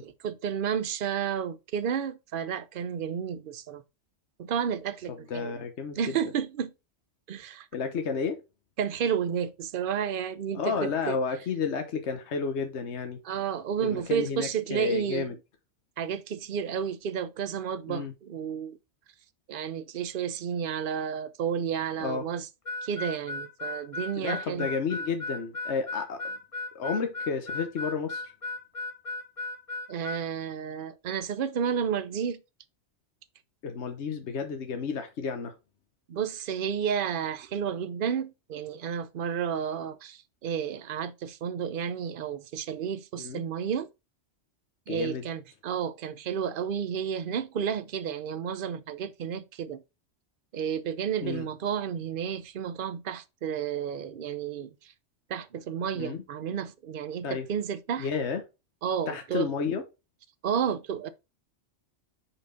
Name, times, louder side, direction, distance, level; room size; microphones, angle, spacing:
voice 1, 0.0-3.8 4.4-5.6 6.0-6.7 7.3-7.7 8.8-11.2 13.2-15.3 16.0-18.8 19.5-22.5 22.8-24.7 29.9-32.4 36.1-43.9 44.9-49.8 50.5-54.9 55.3-58.1 58.8-59.5 60.4-61.1, right 8 dB, 55° right, 0.8 m, -31 dB
voice 2, 5.3-6.2 7.7-8.4 10.5-13.2 13.8-15.4 17.9-18.1 22.0-22.2 24.2-26.2 26.7-28.3 33.6-35.5 43.2-43.4 44.9-45.3 51.2-51.5 55.9-56.2 57.2-57.5 58.0-58.4 59.1-59.8, left 5 dB, 70° left, 1.2 m, -31 dB
Harmonica, 22.7-30.3, left 2 dB, 30° left, 1.0 m, -36 dB
5.6 x 4.4 x 5.1 m
omnidirectional pair, 1.2 m